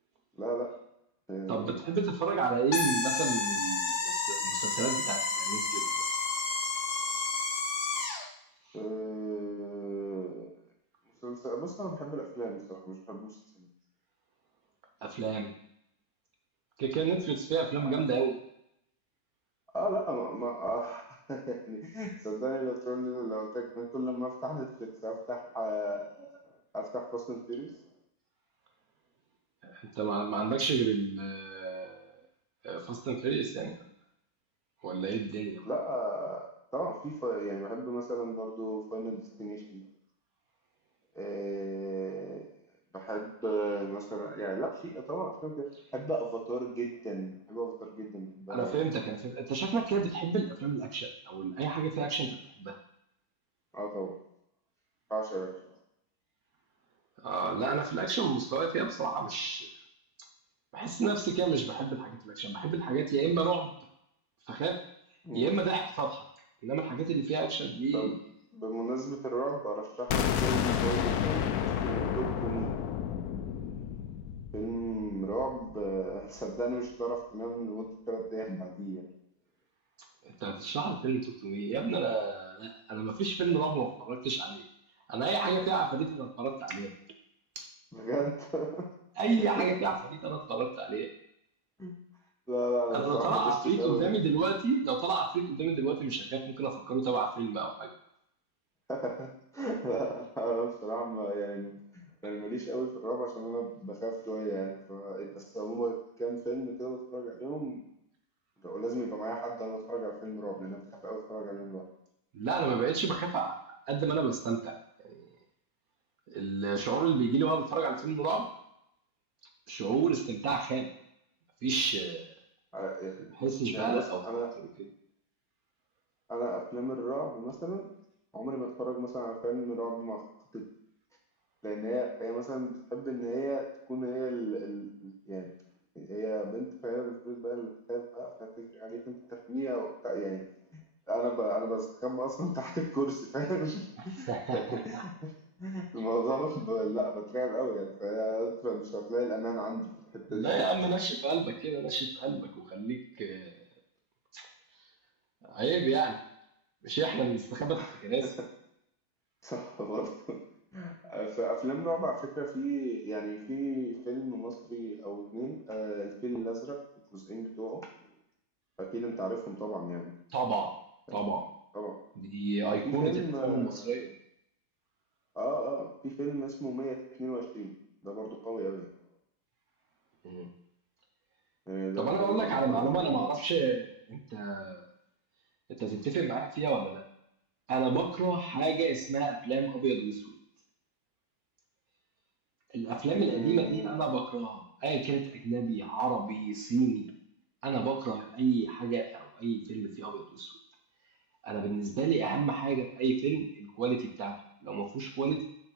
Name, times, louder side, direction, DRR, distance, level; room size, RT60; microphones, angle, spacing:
voice 1, 0.4-0.7 1.3-1.7 8.7-10.5 11.2-13.7 17.8-18.0 19.7-26.3 26.7-27.7 35.6-39.8 41.1-42.5 42.9-45.6 45.9-48.9 53.7-54.1 55.1-55.8 65.2-65.5 67.9-68.1 68.5-72.7 74.5-79.1 85.6-85.8 87.9-88.9 89.4-89.7 91.8-91.9 92.5-94.4 98.9-107.8 108.6-111.8 122.7-123.2 123.7-124.5 126.3-127.9 128.3-130.2 130.5-130.6 131.6-135.5 135.9-140.4 140.7-140.8 141.1-145.3 145.6-150.5 157.7-157.9 159.4-160.4 160.7-166.8 167.1-167.9 168.8-170.1 171.1-171.2 171.7-171.9 172.8-173.9 175.3-177.7 178.0-178.9 181.7-183.4 193.1-194.0, right 1 dB, 5° left, -1 dB, 0.6 m, -35 dB
voice 2, 1.5-6.2 8.7-8.8 15.0-15.5 16.8-18.4 29.6-32.1 32.6-33.8 34.8-35.7 48.5-52.3 52.6-52.7 57.2-59.7 60.7-63.7 64.5-64.8 65.3-66.2 66.6-68.2 80.2-84.6 85.1-86.9 87.6-87.7 89.2-91.1 92.9-97.9 112.3-114.7 115.0-115.3 116.3-118.4 119.7-120.9 121.6-122.2 123.2-124.9 144.2-145.0 150.3-153.5 154.3-154.5 155.5-156.2 156.8-158.3 170.3-170.7 171.1-171.5 172.2-174.1 180.2-180.5 182.0-184.8 185.8-187.0 187.7-190.4 192.7-197.1 197.6-200.5 201.4-204.3 204.6-205.4, right 5 dB, 65° right, 4 dB, 0.9 m, -31 dB
sound 1, 2.7-8.3, left 4 dB, 60° left, 1.4 m, -31 dB
sound 2, 70.1-75.9, left 9 dB, 80° left, 0.8 m, -31 dB
7.1 x 3.3 x 6.0 m, 0.75 s
omnidirectional pair, 2.1 m